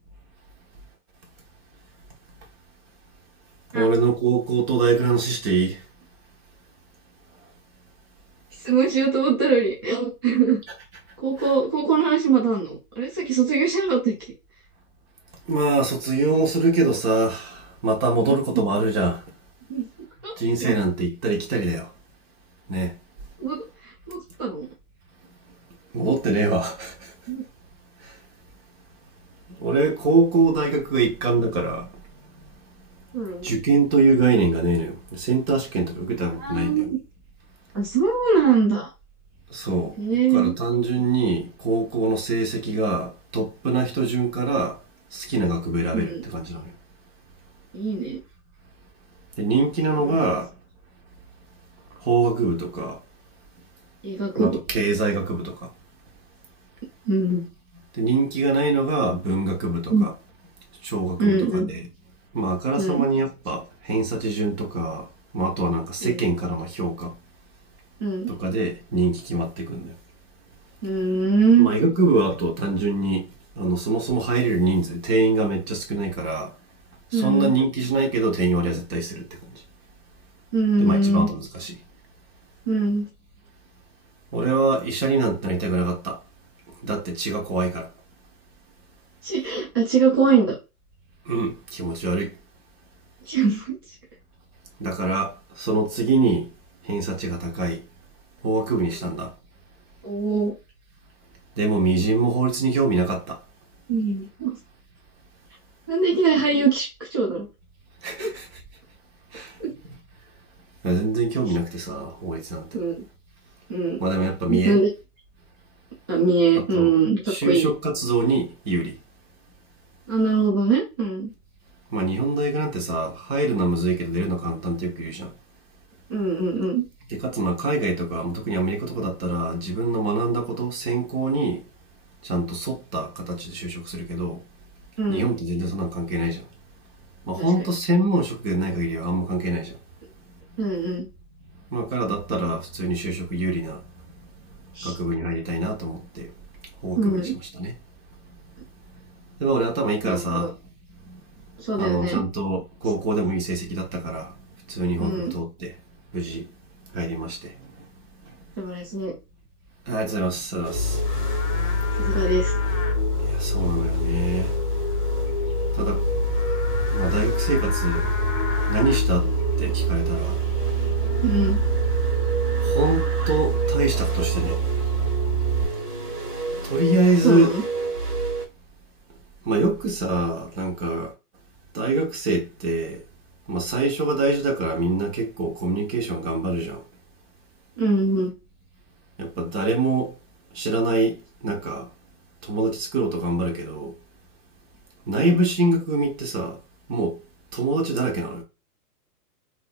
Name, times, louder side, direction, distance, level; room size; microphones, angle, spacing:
voice 1, 3.7-5.8 11.4-11.5 15.5-19.2 20.4-21.9 22.7-23.0 25.9-27.1 29.6-31.9 33.4-36.9 39.5-40.0 40.3-44.8 45.1-46.7 49.4-50.5 52.0-53.0 54.4-55.6 58.0-60.1 60.8-61.9 62.3-65.1 65.3-67.1 68.3-69.9 71.6-73.3 73.6-76.5 77.1-79.2 80.8-81.8 84.3-86.2 86.8-87.9 91.3-92.3 94.8-96.5 96.8-97.8 98.4-99.3 101.6-103.4 108.0-108.5 109.3-109.5 110.8-112.7 114.0-114.8 116.6-116.9 117.3-119.0 121.9-125.3 127.1-131.6 132.2-134.4 135.1-136.4 137.3-139.7 141.7-143.8 144.8-146.3 146.8-147.7 149.4-150.5 151.7-154.3 154.7-155.7 156.1-156.5 156.9-157.5 159.9-161.0 163.3-164.5 165.7-166.0 166.9-168.1 168.7-169.3 169.6-170.4 172.6-174.6 176.6-177.6 179.5-181.1 181.7-183.0 183.5-186.8 189.2-190.1 190.5-191.9 192.4-193.9 195.1-196.6 196.9-197.2 197.5-198.4, right 3 dB, 40° right, 1.1 m, -24 dB
voice 2, 8.6-10.6 11.2-14.2 19.7-19.9 20.2-20.3 20.6-20.8 23.4-23.6 24.1-24.7 27.3-27.4 33.1-33.5 36.4-37.0 37.7-38.9 40.0-40.5 45.9-46.2 47.7-48.2 54.0-54.5 57.1-57.4 59.9-60.1 61.2-61.7 62.8-63.1 66.0-66.2 68.0-68.3 70.8-71.7 77.1-77.5 80.5-81.3 82.7-83.0 89.2-90.5 93.3-93.7 100.0-100.5 103.9-104.6 105.9-107.5 108.2-108.3 109.6-109.7 112.7-113.0 113.7-114.0 114.5-114.9 116.1-117.7 120.1-121.3 126.1-126.8 135.0-135.3 137.3-137.5 140.6-141.1 144.7-144.9 147.0-147.3 150.0-150.5 151.6-152.2 155.0-155.3 158.6-159.1 162.0-162.5 171.2-171.6 177.2-177.6 187.8-188.3 195.1-195.3, right 5 dB, 20° right, 0.3 m, -22 dB
sound 1, 160.6-178.5, right 2 dB, 90° right, 1.4 m, -31 dB
Livestock farm animals working animals, 160.7-175.6, right 1 dB, 30° left, 0.7 m, -24 dB
3.9 x 2.8 x 2.3 m
hypercardioid pair, 130°, 46 cm